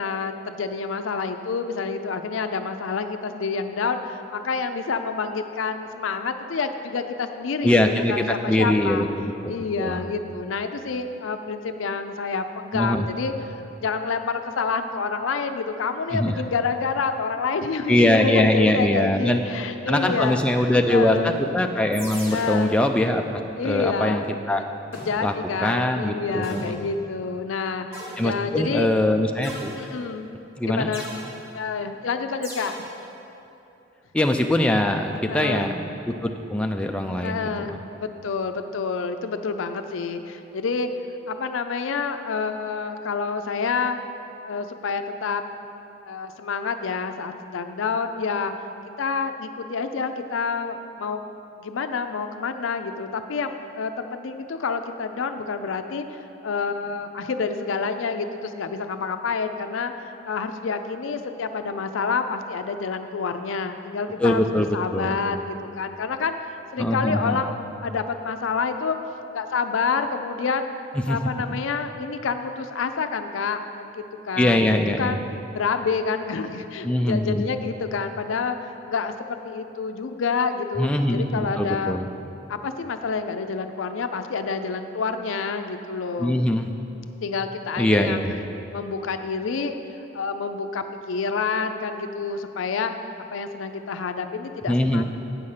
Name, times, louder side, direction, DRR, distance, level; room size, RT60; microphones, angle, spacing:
voice 1, 0.0-9.1 9.5-13.5 13.8-21.4 22.3-22.8 23.6-24.3 24.5-24.6 24.9-28.9 29.8-30.3 30.7-31.0 31.5-32.8 35.3-35.7 37.2-40.9 41.3-44.0 44.5-45.4 46.1-48.5 49.0-51.2 51.6-69.0 69.3-70.7 71.1-75.2 75.5-78.6 78.9-82.0 82.5-86.4 87.2-88.2 88.7-89.7 90.1-92.9 93.3-95.0, left 5 dB, 85° left, 8 dB, 0.5 m, -28 dB
voice 2, 7.6-9.5 9.8-10.0 12.7-13.1 16.1-16.3 17.9-19.4 19.9-23.2 23.6-24.6 25.2-25.3 25.6-26.7 28.2-29.7 30.6-30.9 34.1-37.5 64.2-65.2 66.8-67.4 71.1-71.2 74.4-75.2 76.8-77.4 80.8-82.0 86.2-86.7 87.8-88.4 94.7-95.0, left 1 dB, 5° left, 3 dB, 0.3 m, -22 dB
sound 1, 21.9-22.8 24.9-25.5 26.4-27.0 27.9-28.6 29.4-30.2 30.9-31.5 32.4-33.0, equal, 10° right, 1.3 m, -39 dB
8.7 x 5.5 x 6.5 m, 2.8 s
head